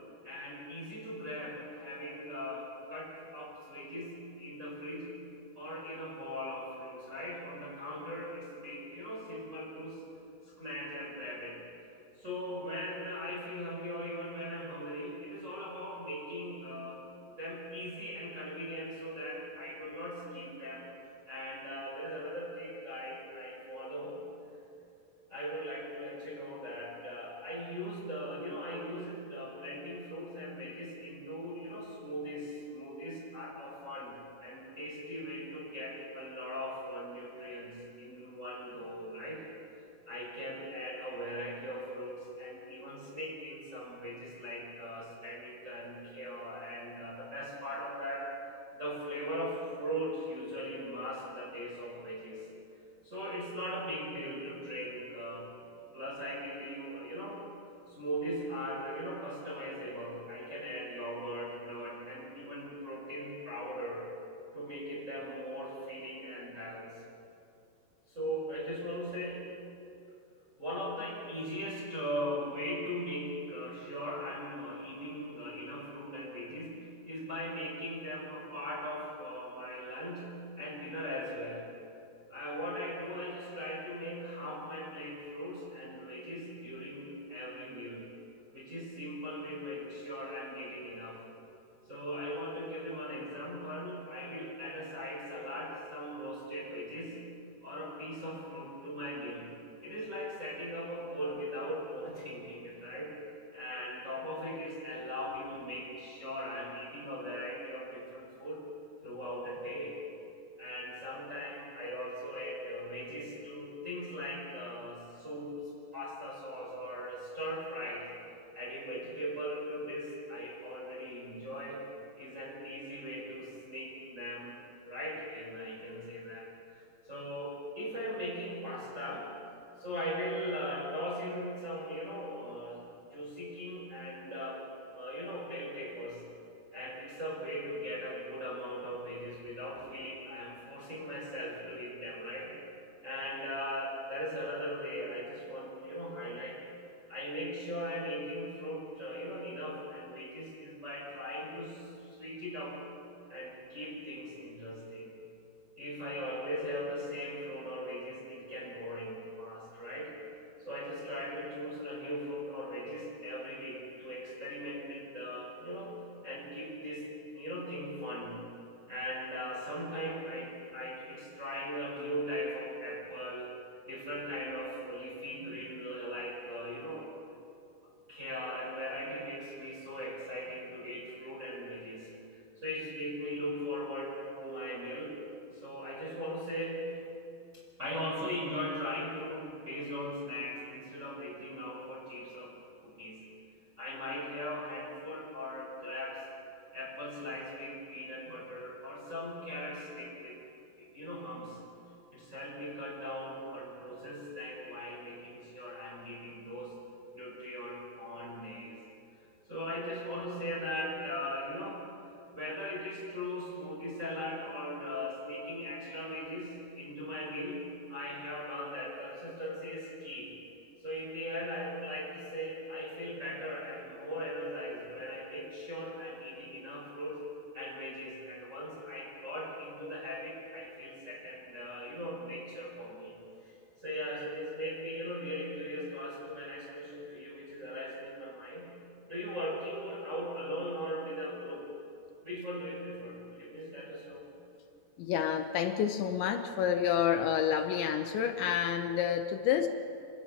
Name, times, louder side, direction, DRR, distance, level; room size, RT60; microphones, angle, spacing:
voice 1, 0.2-5.2 5.6-10.0 10.6-11.6 12.2-17.0 17.4-20.9 21.3-24.2 25.3-39.5 40.1-48.3 48.7-52.5 53.0-55.5 55.8-57.4 57.9-64.1 64.5-67.0 68.1-69.4 70.6-81.7 82.3-88.1 88.5-91.2 91.9-97.3 97.6-99.5 99.8-103.1 103.5-108.6 109.0-110.0 110.6-115.5 115.9-118.1 118.5-121.8 122.2-124.5 124.8-129.3 129.8-132.8 133.1-134.6 134.9-136.2 136.7-142.6 143.0-146.6 147.1-152.8 153.3-155.2 155.8-160.1 160.6-167.0 167.3-168.4 168.9-173.5 173.8-177.1 178.1-185.1 185.5-186.9 187.8-192.6 192.8-193.2 193.8-196.2 196.7-200.4 200.8-201.6 202.1-206.8 207.1-208.8 209.5-211.8 212.3-220.3 220.8-227.2 227.5-233.6 233.8-238.8 239.1-241.6 242.2-244.2, equal, 15° right, -5 dB, 5.6 m, -39 dB
voice 2, 245.0-249.7, left 9 dB, 75° left, 7 dB, 2.8 m, -29 dB
26.0 x 20.0 x 7.5 m, 2.6 s
omnidirectional pair, 5.8 m